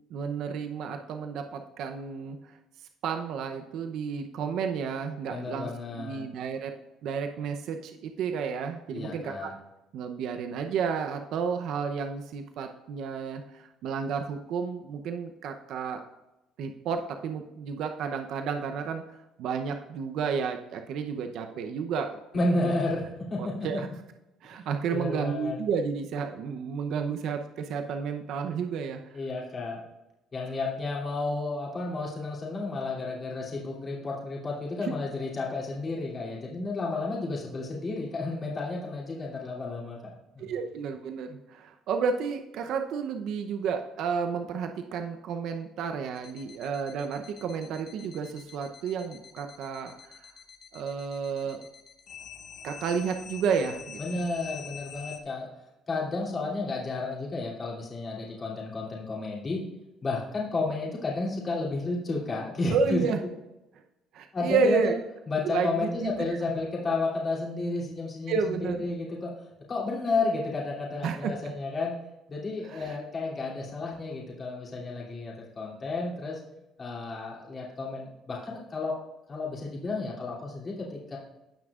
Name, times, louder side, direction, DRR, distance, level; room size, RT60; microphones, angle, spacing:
voice 1, 0.1-2.6 3.0-5.7 6.0-6.7 7.0-9.5 9.9-16.0 16.6-19.0 19.4-22.2 22.6-22.7 23.4-23.9 24.4-29.0 34.8-34.9 40.4-50.2 50.7-51.6 52.6-54.0 62.7-63.2 64.1-64.9 65.4-66.1 68.3-68.8 71.0-71.3 72.6-73.0, right 6 dB, 70° right, 6 dB, 0.7 m, -31 dB
voice 2, 5.3-6.2 8.9-9.5 22.3-23.7 24.5-25.6 29.1-29.8 30.3-40.1 40.4-40.5 54.0-55.5 55.9-59.6 60.0-63.0 64.3-64.9 65.3-69.3 69.7-72.0 72.3-76.4 76.8-78.9 79.3-81.2, left 3 dB, 35° left, -4 dB, 3.0 m, -32 dB
sound 1, 46.1-55.2, left 7 dB, 55° left, 1.0 m, -46 dB
17.0 x 6.1 x 2.5 m, 0.98 s
cardioid pair, 95°, 0 cm